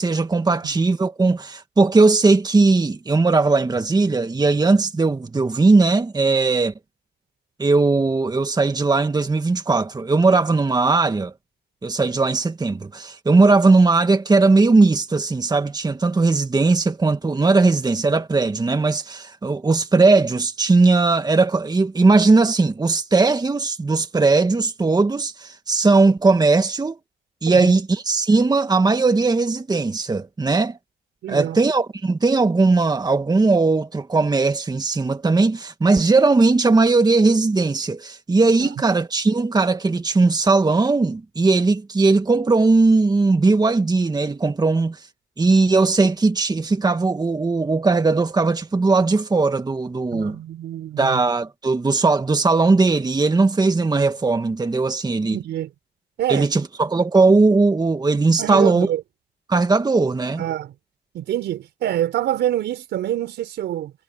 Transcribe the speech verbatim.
seja compatível com... Porque eu sei que eu morava lá em Brasília, e aí antes de eu, de eu vir, né, é, eu, eu saí de lá em dois mil e vinte e quatro. Eu morava numa área, eu saí de lá em setembro. Eu morava numa área que era meio mista, assim, sabe? Tinha tanto residência quanto... Não era residência, era prédio, né? Mas os prédios tinha... Era, imagina assim, os térreos dos prédios todos são comércio, e aí em cima a maioria é residência, né? É, tem algum, tem alguma, algum outro comércio em cima também, mas geralmente a maioria é residência. E aí, cara, tinha um cara que ele tinha um salão e ele, que ele comprou um, um B Y D, né? Ele comprou um... E eu sei que ti- ficava o, o, o carregador ficava tipo do lado de fora do, do, da, do, do, so- do salão dele. E ele não fez nenhuma reforma, entendeu? Assim, ele, Entendi. ele É, tipo, só colocou o, o, o- ele instalou o carregador. carregador, né? Ah, entendi. É, eu estava vendo isso também, não sei se eu,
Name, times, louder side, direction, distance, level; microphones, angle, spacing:
voice 1, 0.0-6.7 7.6-11.3 11.8-27.0 27.4-30.8 31.3-45.0 45.4-50.4 51.0-55.4 56.3-58.9 59.5-60.4, right 3 dB, 20° right, 1.8 m, -18 dB
voice 2, 27.5-27.8 31.2-31.6 38.6-38.7 50.1-51.2 55.3-55.7 56.2-56.5 58.4-59.0 60.4-60.7 61.1-63.9, right 12 dB, 75° right, 5.1 m, -26 dB
cardioid pair, 80°, 18 cm